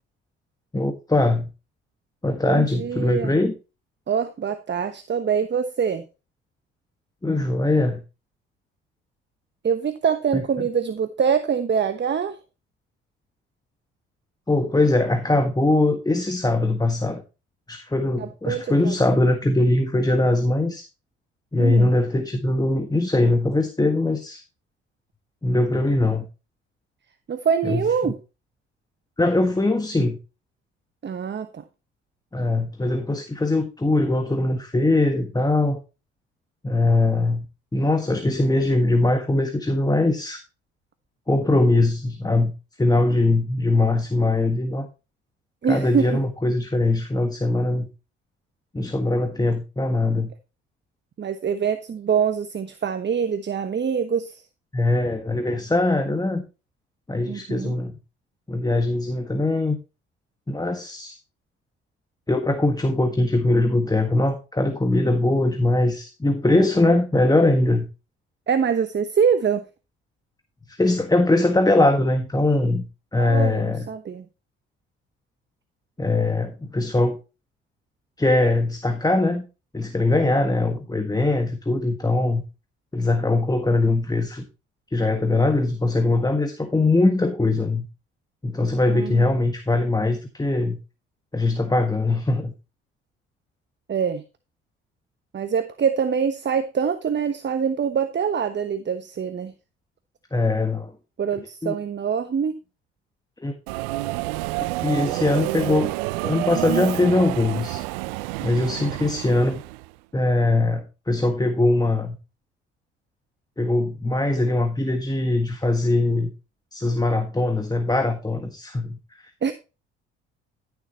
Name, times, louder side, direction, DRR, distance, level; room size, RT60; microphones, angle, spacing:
voice 1, 0.7-1.5 2.2-3.5 7.2-8.0 10.3-10.4 14.5-17.2 17.7-20.8 21.5-24.4 25.4-26.3 27.6-27.8 29.2-30.2 32.3-35.8 36.6-37.4 37.7-40.4 41.3-42.5 42.8-44.9 45.7-47.9 48.7-50.3 54.7-56.4 57.1-58.0 58.5-59.8 60.5-61.2 62.3-67.9 70.7-72.9 73.1-73.9 76.0-77.2 78.2-79.4 79.7-82.4 82.9-84.4 84.9-87.9 88.4-90.8 91.3-92.5 100.3-100.9 101.6-101.7 103.4-103.5 104.8-105.9 106.2-107.8 108.4-109.6 110.1-112.2 113.6-116.3 116.7-119.0, left 2 dB, 15° left, 7 dB, 1.6 m, -21 dB
voice 2, 2.5-3.3 4.1-6.0 9.6-12.4 18.2-19.2 21.6-21.9 27.3-28.2 31.0-31.6 45.6-46.1 51.2-54.4 57.3-57.7 68.5-69.6 73.2-74.2 88.9-89.2 93.9-94.2 95.3-99.5 101.2-102.6 119.4-119.5, right 7 dB, 35° right, 10 dB, 1.1 m, -24 dB
Subway metro underground, 103.7-109.9, right 19 dB, 85° right, 0.5 m, -28 dB
12.5 x 7.1 x 3.0 m, 0.29 s
hypercardioid pair, 60°, 30 cm